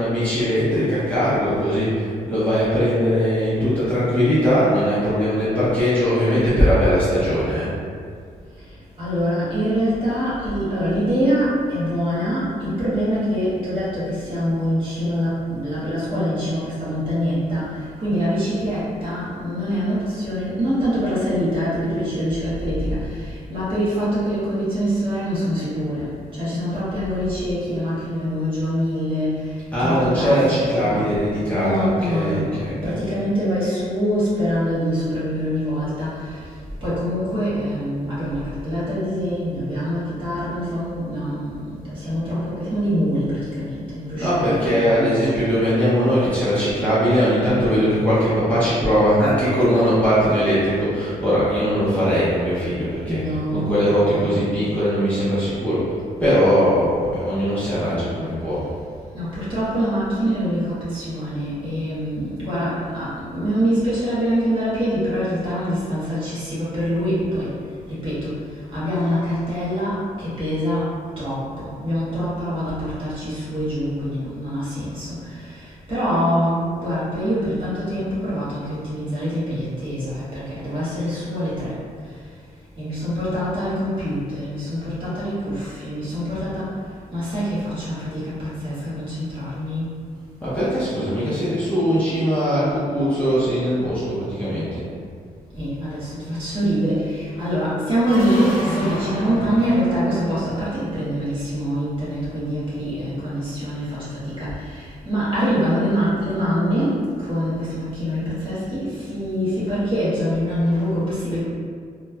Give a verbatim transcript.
Amici elettrica a carico, così lo vai a prendere in tutta tranquillità, non hai problema del parcheggio, ovviamente per la bella stagione. Allora, in realtà l'idea è buona, il problema è che ti ho detto che siamo in cima, la, la scuola è in cima a questa montagnetta, quindi la bicicletta non è un'opzione, non tanto per la salita, eh, perché tu dici la bicicletta elettrica, ma per il fatto che le condizioni stradali non sono sicure, cioè ci sono troppi angoli ciechi, le macchine vengono giù a mille. Ah, non c'è la ciclabile dedicata, no, ok, ok. Praticamente vai su sperando di sopravvivere ogni volta. Poi comunque eh, abbiamo una cartelletta di disegni, abbiamo una chitarra, no, no, siamo proprio, siamo dei muli praticamente. No, perché ad esempio dove andiamo noi che c'è la ciclabile, ogni tanto vedo che qualche papà ci prova anche con un monopattino elettrico. Ora io non lo farei con mio figlio perché no, con quelle ruote così piccole non mi sembra sicuro, però ognuno si arrangia come può. No, purtroppo la macchina è l'unica opzione e guarda, non mi dispiacerebbe neanche andare a piedi, però in realtà è una distanza eccessiva per lui. Poi, ripeto, abbiamo una cartella che pesa troppo, abbiamo troppa roba da portarci su e giù, quindi non ha senso. Però, guarda, io per tanto tempo ho provato anche a ottimizzare i tempi di attesa, eh, perché devo essere su alle tre. E mi sono portata il computer, mi sono portata le cuffie, mi sono portata... Ma sai che faccio una fatica pazzesca a concentrarmi? Ma perché, scusa, mica siete su in cima al cucuzzo, sei nel posto praticamente? E adesso ti faccio ridere. Allora, siamo lì, siamo vicino a montagna, in realtà questo posto, a parte che prende benissimo internet, quindi anche lì eh, connessione, faccio fatica. Ma arrivano le, man- le mamme con questi macchinoni pazzeschi, si, si parcheggiano in ogni luogo possibile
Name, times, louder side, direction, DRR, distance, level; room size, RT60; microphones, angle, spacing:
voice 1, 0.0-7.7 29.7-33.0 44.1-53.2 53.5-55.9 56.2-58.7 90.4-94.8, equal, 10° left, -11 dB, 0.6 m, -20 dB
voice 2, 8.5-31.2 31.5-45.3 53.1-54.5 58.4-58.8 59.1-82.4 82.8-89.9 95.5-111.4, equal, 35° right, -10 dB, 1.2 m, -24 dB
sound 1, 97.9-100.9, equal, 75° left, 0.6 m, -31 dB
4.2 x 2.1 x 2.2 m, 2.1 s
wide cardioid pair, 160°, 15 cm